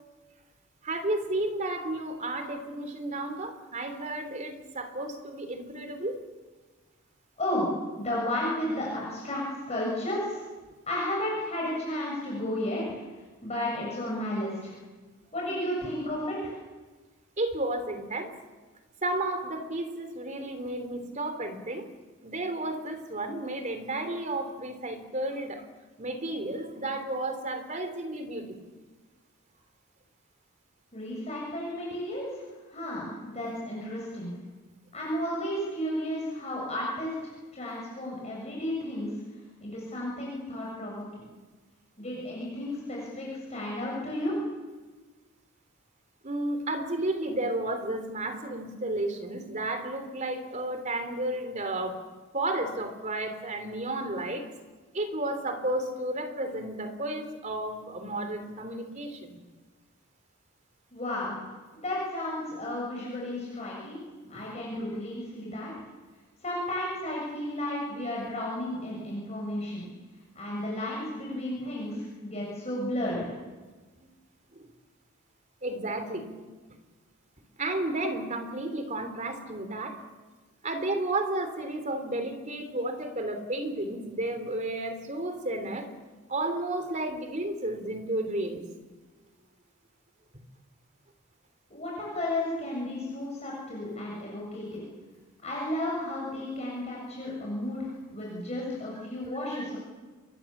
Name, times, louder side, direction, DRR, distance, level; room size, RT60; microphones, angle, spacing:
voice 1, 0.8-6.2 17.4-18.3 19.0-21.9 22.2-25.6 26.0-28.6 46.2-52.0 52.3-54.5 54.9-59.3 64.3-64.4 74.0-74.1 74.5-74.6 75.6-76.2 77.6-80.0 80.6-85.9 86.3-88.6 99.5-99.6, right 2 dB, 35° right, 7 dB, 3.3 m, -32 dB
voice 2, 7.4-7.7 8.0-9.4 9.7-10.4 10.9-13.0 13.4-14.8 15.3-16.6 30.9-34.3 34.9-37.1 37.5-39.1 39.6-41.3 42.0-44.3 60.9-61.3 61.8-65.7 66.4-69.9 70.4-73.3 91.7-94.8 95.4-99.8, left 1 dB, 30° left, -4 dB, 7.2 m, -33 dB
28.5 x 24.0 x 7.4 m, 1.3 s
head